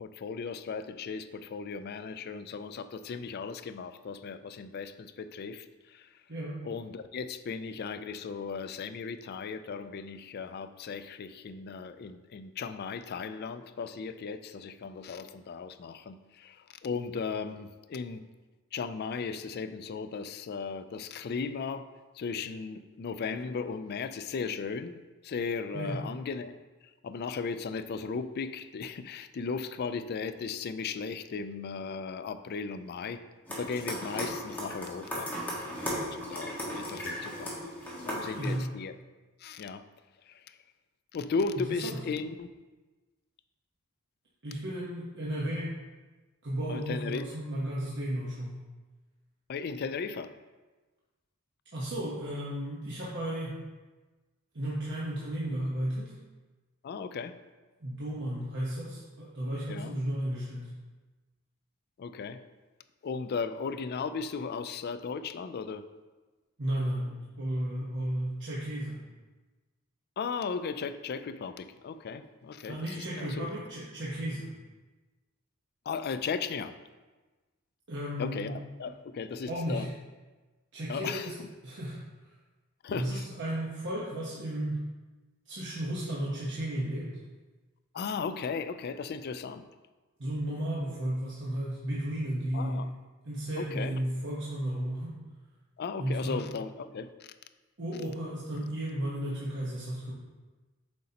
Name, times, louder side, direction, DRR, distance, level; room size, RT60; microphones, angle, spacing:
voice 1, 0.0-6.2 6.6-18.3 18.7-21.9 22.1-26.5 27.0-33.2 33.5-35.3 35.8-37.5 38.1-38.9 39.4-39.8 40.2-40.6 41.1-42.5 46.7-47.2 49.5-50.3 56.8-57.4 59.7-60.0 62.0-62.4 63.0-65.9 70.2-73.5 75.9-76.8 78.2-79.9 80.9-81.5 82.8-83.2 87.9-89.6 92.5-92.9 93.6-94.0 95.8-97.3, left 5 dB, 45° left, 11 dB, 0.3 m, -36 dB
sound 1, 33.5-38.6, equal, 10° left, 1.4 m, -36 dB
voice 2, 44.4-45.8 46.4-48.5 51.7-53.6 54.5-56.1 57.8-60.7 66.6-69.0 72.7-74.5 77.9-78.5 79.5-79.9 80.7-81.3 81.6-82.0 82.9-84.8 85.5-87.1 90.2-92.9 93.2-95.1 96.0-96.4 97.8-100.1, right 1 dB, 55° right, -6 dB, 1.1 m, -34 dB
7.8 x 5.1 x 2.9 m, 1.2 s
head